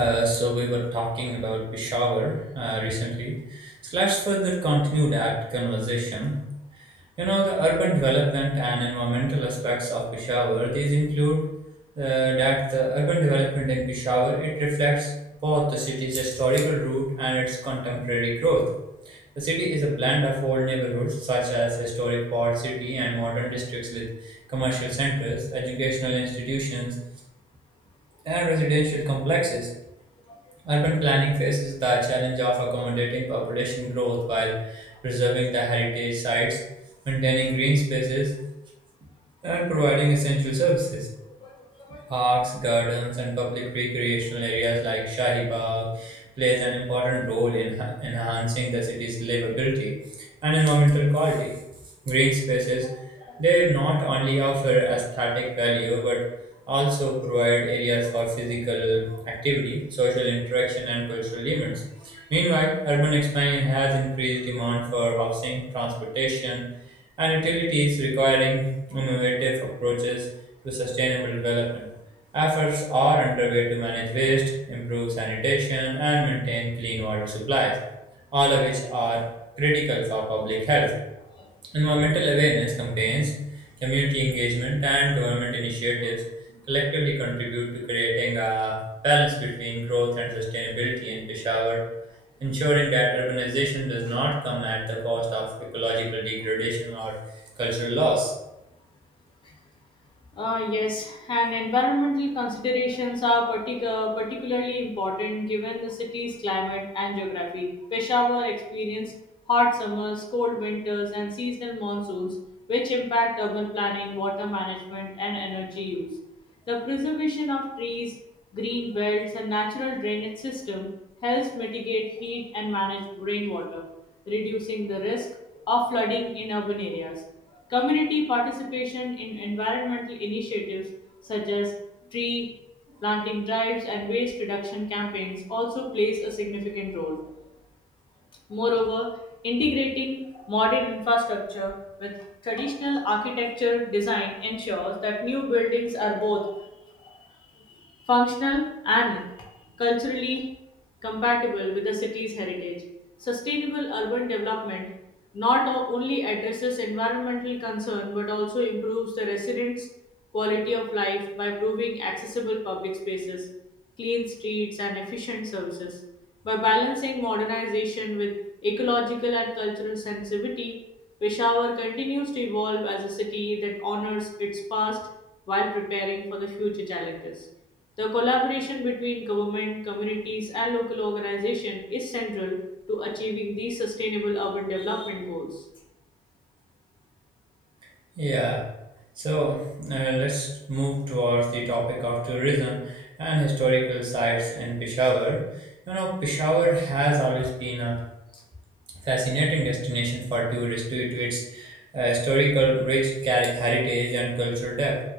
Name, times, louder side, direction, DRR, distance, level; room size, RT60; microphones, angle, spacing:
voice 1, 0.0-6.4 6.7-6.9 7.2-11.4 12.0-15.1 15.4-18.7 19.1-27.0 28.2-29.7 30.6-36.6 37.1-38.3 39.4-41.1 42.1-51.6 52.1-52.9 53.4-56.2 56.7-61.7 62.0-66.6 67.2-70.3 70.6-71.9 72.3-77.8 78.3-79.2 79.6-80.9 81.7-86.2 86.7-91.8 92.4-97.1 97.6-98.3 188.2-188.6 189.2-198.0 199.0-205.0, right 1 dB, 30° right, -2 dB, 0.5 m, -24 dB
voice 2, 41.4-42.3 53.2-53.4 57.6-57.7 69.0-69.1 77.6-77.7 81.3-81.5 99.4-99.5 100.4-109.1 109.5-112.4 112.7-116.1 116.7-118.1 118.5-120.9 121.2-123.9 124.3-125.3 125.5-127.2 127.7-130.8 131.2-131.7 132.1-132.5 133.0-137.2 138.5-139.1 139.4-140.2 140.5-142.1 142.4-146.5 147.0-147.1 147.6-149.5 149.8-150.4 151.0-152.8 153.2-154.9 155.3-159.9 160.3-163.5 164.0-166.0 166.4-168.3 168.6-170.7 171.2-175.0 175.5-177.5 178.0-182.6 182.9-185.6 198.3-198.4, left 1 dB, 35° left, 1 dB, 0.4 m, -27 dB
2.8 x 2.1 x 2.2 m, 0.89 s
cardioid pair, 140°, 15 cm